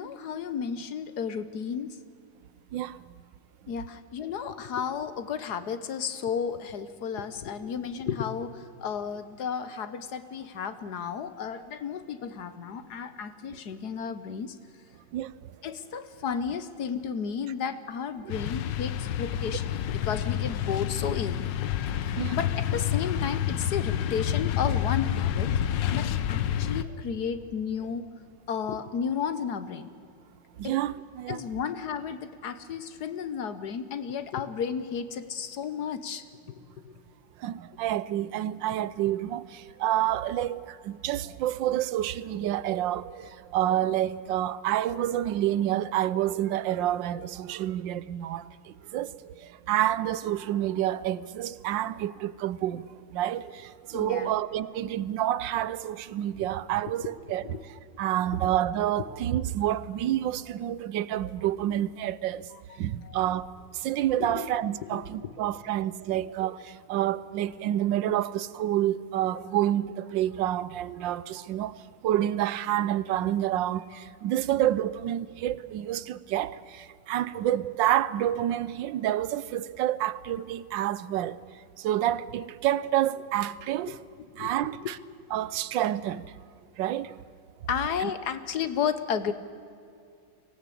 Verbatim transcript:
know how you mentioned uh, routines? Yeah. Yeah, you know how good habits are so helpful us, and you mentioned how uh, the habits that we have now, uh, that most people have now, are actually shrinking our brains. Yeah. It's the funniest thing to me that our brain hates repetition because we get bored so easily. But at the same time, it's the repetition of one habit that actually create new uh, neurons in our brain. It Yeah. Yeah. is one habit that actually strengthens our brain, and yet our brain hates it so much. I agree. I, I agree. You know, uh, like just before the social media era, uh, like uh, I was a millennial. I was in the era where the social media did not exist, and the social media exists, and it took a boom, right? So Yeah. uh, when we did not had a social media, I was a kid, and uh, the things what we used to do to get a dopamine hit is uh, sitting with our friends, talking to our friends, like uh, uh, like in the middle of the school, uh, going to the playground and uh, just you know holding the hand and running around. This was the dopamine hit we used to get, and with that dopamine hit, there was a physical activity as well, so that it kept us active and uh, strengthened, right? I actually both agree.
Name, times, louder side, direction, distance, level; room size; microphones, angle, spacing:
voice 1, 0.0-2.0 3.7-14.6 15.6-19.6 19.9-21.5 22.0-25.5 25.9-28.1 28.5-29.9 30.6-30.7 31.3-36.6 36.8-36.9 53.9-54.4 57.4-57.6 62.5-63.2 64.2-64.5 64.8-65.3 83.9-84.0 84.3-84.9 87.7-89.3, left 7 dB, 65° left, 1.5 m, -33 dB
sound 1, 18.3-26.8, left 10 dB, 85° left, 1.5 m, -28 dB
voice 2, 30.6-31.4 37.4-57.5 58.0-62.5 62.8-63.5 63.7-71.8 72.0-81.4 81.8-84.0 84.4-85.0 85.3-86.3 86.8-87.1 88.0-88.1, right 12 dB, 90° right, 1.4 m, -28 dB
24.0 x 17.5 x 8.4 m
omnidirectional pair, 1.9 m